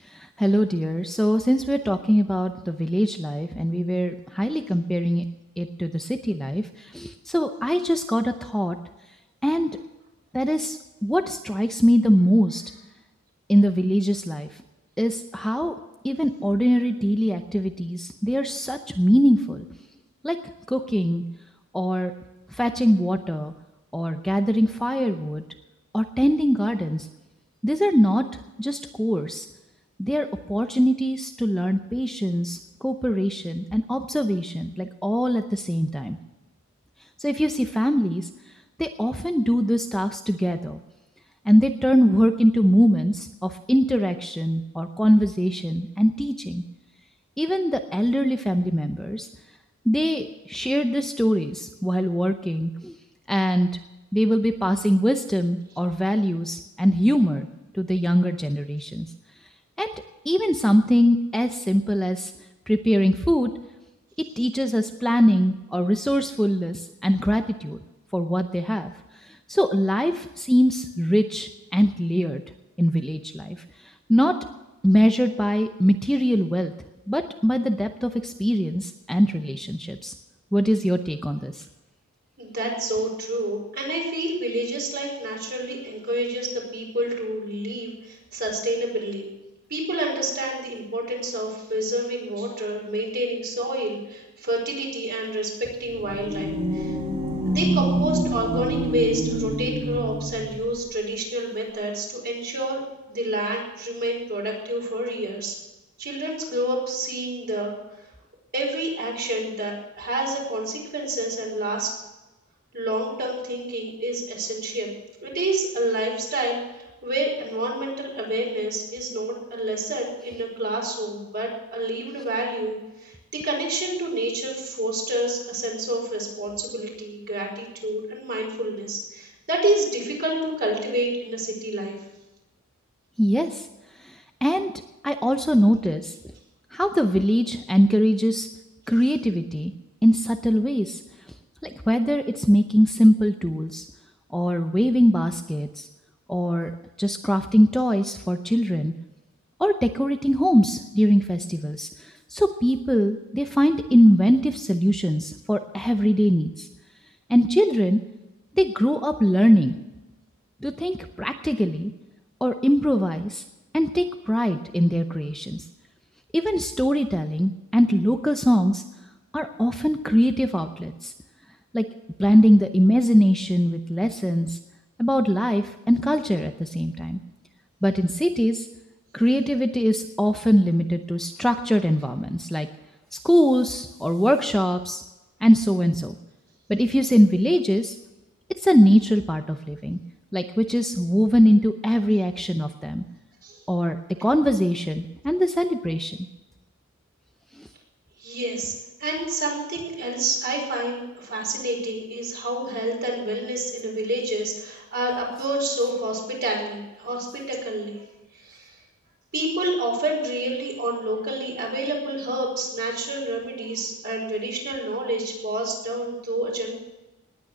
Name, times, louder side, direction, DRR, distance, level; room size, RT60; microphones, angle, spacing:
voice 1, 0.1-5.2 5.6-8.8 9.4-9.7 10.3-12.6 13.5-14.5 15.0-15.7 16.0-19.7 20.2-20.4 20.7-21.2 21.7-22.1 22.5-23.5 23.9-25.4 25.9-27.1 27.6-28.2 28.6-29.4 30.0-36.2 37.2-38.3 38.8-40.8 41.4-46.6 47.4-49.3 49.9-52.9 53.3-53.7 54.1-57.5 57.7-59.1 59.8-59.9 60.3-62.3 62.7-63.5 64.4-67.8 68.1-68.9 69.5-72.4 72.8-73.6 74.1-74.4 74.8-76.7 77.1-80.1 80.5-81.6 133.2-133.7 134.0-134.7 135.0-136.1 136.7-138.5 138.9-139.7 140.0-141.0 141.6-143.8 144.3-145.9 146.3-146.7 147.0-148.9 149.6-151.9 152.3-156.7 157.3-158.0 158.5-159.8 160.6-161.9 162.4-163.4 163.7-165.6 166.3-168.8 169.3-171.1 171.7-171.8 172.2-174.6 175.0-177.2 177.8-178.7 179.1-182.7 183.2-185.0 185.4-186.1 186.7-187.9 188.6-190.0 190.3-193.0 193.7-196.2 197.6-197.7, equal, ahead, 6 dB, 0.6 m, -22 dB
voice 2, 82.4-89.2 89.7-95.5 95.8-96.9 97.4-105.5 106.0-107.7 108.5-111.9 112.7-114.9 115.2-116.6 117.0-122.7 123.0-131.9 193.4-193.6 198.2-198.7 199.0-208.0 208.4-208.7 209.3-216.7, right 1 dB, 50° right, 0 dB, 5.1 m, -28 dB
sound 1, 95.8-100.6, right 1 dB, 25° right, 2.0 m, -26 dB
19.0 x 9.1 x 6.3 m, 1.0 s
head